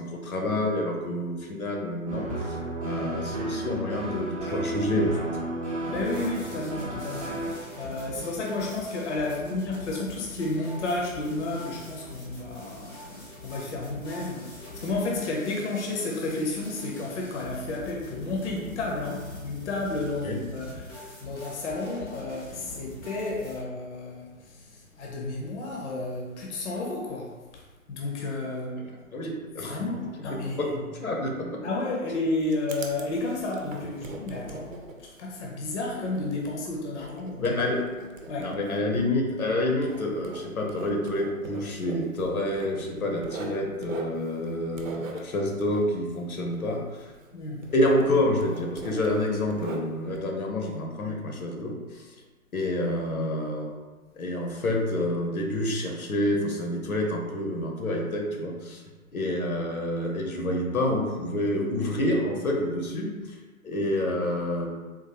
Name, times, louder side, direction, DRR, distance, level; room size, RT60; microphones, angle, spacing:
voice 1, 0.0-2.6 2.8-5.1 20.2-20.4 28.8-29.7 30.6-31.6 34.0-34.1 37.4-37.8 38.4-47.1 47.7-52.1 52.5-53.8 54.2-58.8 59.1-63.1 63.6-64.7, left 1 dB, 80° left, 1 dB, 0.9 m, -28 dB
sound 1, 2.1-7.5, right 2 dB, 25° right, 0.6 m, -33 dB
voice 2, 5.9-13.2 13.4-27.6 27.9-28.8 29.6-30.7 31.6-37.6 38.3-38.6 47.3-47.7, left 2 dB, 55° left, -1 dB, 0.7 m, -32 dB
sound 2, 5.9-23.6, left 2 dB, 15° left, 0.5 m, -43 dB
Writing, 32.0-47.4 47.6-50.2, right 3 dB, 65° right, 0.7 m, -42 dB
3.8 x 2.5 x 2.9 m, 1.3 s
figure-of-eight pair, 135°, 42 cm